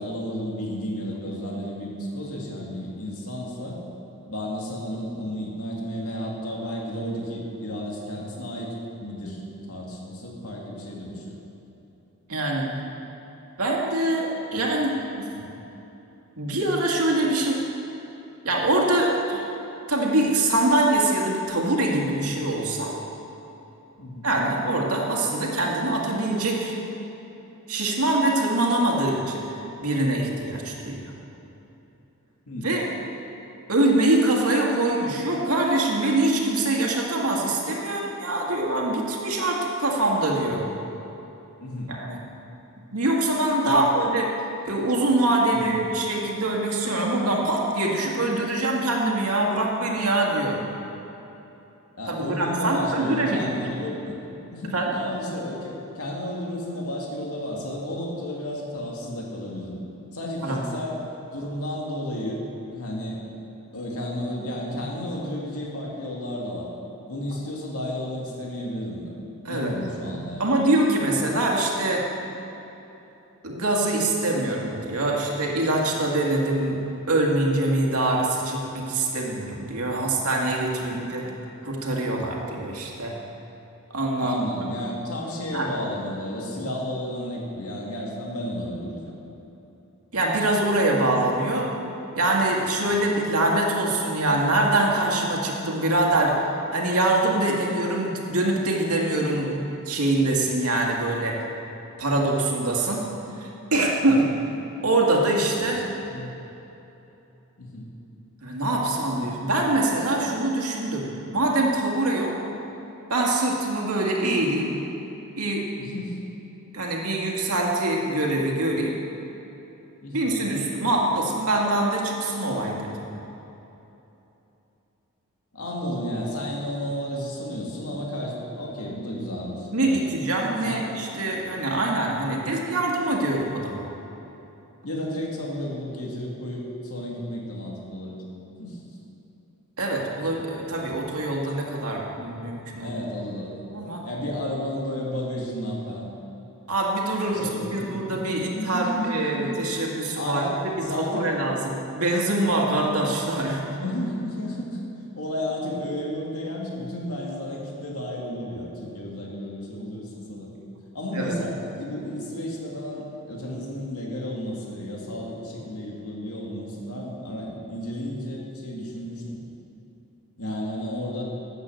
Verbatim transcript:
alanını bildiğim ya da gözlemlediğim bir psikoz yaşayan bir insansa ben de sanırım onu ikna etmeye ve hatta belki de oradaki iradesi kendisine ait midir tartışması farklı bir şey dönüşüyor. Yani ben de yani bir ara şöyle bir şey, ya orada tabii bir sandalyesi ya da bir tabure gibi bir şey olsa, yani orada aslında kendini atabilecek, şişman ve tırmanamadığı için birine ihtiyaç duyuyor. Ve ölmeyi kafaya koymuş. Yok kardeşim, beni hiç kimse yaşatamaz, istemiyorum ya diyor, ben bitmiş artık kafamda diyor. Yani, yoksa ben daha böyle e, uzun vadeli bir şekilde ölmek istiyorum. Buradan pat diye düşüp öldüreceğim kendimi ya, bırak beni ya diyor. Yani tabii bıraksan öldüreceğim. Efendim? Kendi öldürmesinde başka yollar var. Sadece o noktada birazcık tarafsız da kalabilirim. Sadece fiziksel durumdan dolayı hani kendini, yani kendini öldürebilecek farklı yollar da var. Bunu istiyorsa dahil olmak istemeyebilirim. Evet. Ama diyor ki mesela işte gazı istemiyorum diyor. İşte ilaçla denedim, ölmeyince mide ağrısı çekmek istemiyorum diyor. Hastaneye götürünce kurtarıyorlar diyor işte. Anladım. Yani tam şeye bağlı. O silahlı olan örnek bu. Yani gerçekten ben onu öldüreceğim. Ya biraz oraya bağlanıyor. Yani şöyle bir lanet olsun ya. Nereden karşıma çıktım birader? Hani yardım da edemiyorum, dönüp de gidemiyorum şeyindesin yani, böyle paradoksundasın. Orada da işte ne yapsam diyor. Ben mesela şunu düşündüm. Madem tabure yok, ben sırtımı böyle eğeyim, bir hani bir yükselti görevi göreyim, binsin üstüme atlasın, benden de çıksın olay dedim. Anladım yani, sen yine o aracı sunuyorsun ama karşılıklı okey, bu da güzelmiş. Ne iteceğim ne işte hani aynen hani de yardım ediyorum o da. Ya da direkt tabure bulup getirip koyup sonra gitmek de mantıklı olabilir. Evet, olabilir. Tabii otoyolda ne kadar mümkün. Evet, anladım. Ama yani bir arabanın böyle bagajından da. Abi bir durur musun? Biz burada bir intihar e, teşebbüsü var. Biz tabure lazım. Benzin var kardeşler. Olay artık böyle bir noktaya gelmiş. Bütün benzinlere kitle dahil oluyor. Türkiye'de özellikle böyle bir şey oluyorsun sana. Ama evet. Mesela İsveç'te falan ötenizmin legal olması, yasal şekilde yapılabiliyor olmasından hani inceleyince şey düşünmüştüm. Yani hani orada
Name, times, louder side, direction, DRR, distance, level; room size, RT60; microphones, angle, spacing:
voice 1, 0.0-3.8 4.3-9.4 9.7-11.4 15.3-15.6 24.0-24.3 32.5-32.7 41.6-42.0 43.6-43.9 45.5-45.8 51.9-54.2 54.5-59.8 60.1-61.0 61.3-62.4 62.7-63.2 63.7-66.7 67.1-69.2 69.5-70.5 71.1-71.3 80.9-81.1 84.2-89.1 104.0-104.3 105.5-106.3 107.6-107.9 115.8-116.2 120.0-120.3 125.5-130.0 130.6-130.8 134.8-138.2 138.6-138.8 142.8-143.6 144.0-146.1 147.3-149.5 150.1-151.3 153.8-154.8 155.2-160.5 160.9-169.4 170.4-171.2, left 1 dB, 80° left, -2 dB, 2.3 m, -32 dB
voice 2, 12.3-12.7 13.6-15.3 16.4-17.6 18.4-19.5 19.9-23.0 24.2-26.8 27.7-31.0 32.6-32.9 33.7-40.6 41.9-42.2 42.9-44.3 44.7-50.6 52.1-53.6 54.7-54.9 60.4-60.6 69.4-69.7 70.1-72.0 73.4-76.8 77.1-81.2 81.6-83.1 83.9-84.4 85.5-85.7 90.1-91.7 92.2-96.3 96.7-101.5 102.0-103.0 103.4-104.2 104.8-105.8 108.4-112.3 113.1-114.7 115.4-115.7 116.7-119.0 120.1-123.2 129.7-133.9 139.8-142.9 143.7-144.0 146.7-153.6 161.1-161.4, right 2 dB, 85° right, -1 dB, 2.0 m, -24 dB
12.0 x 8.2 x 7.7 m, 3.0 s
head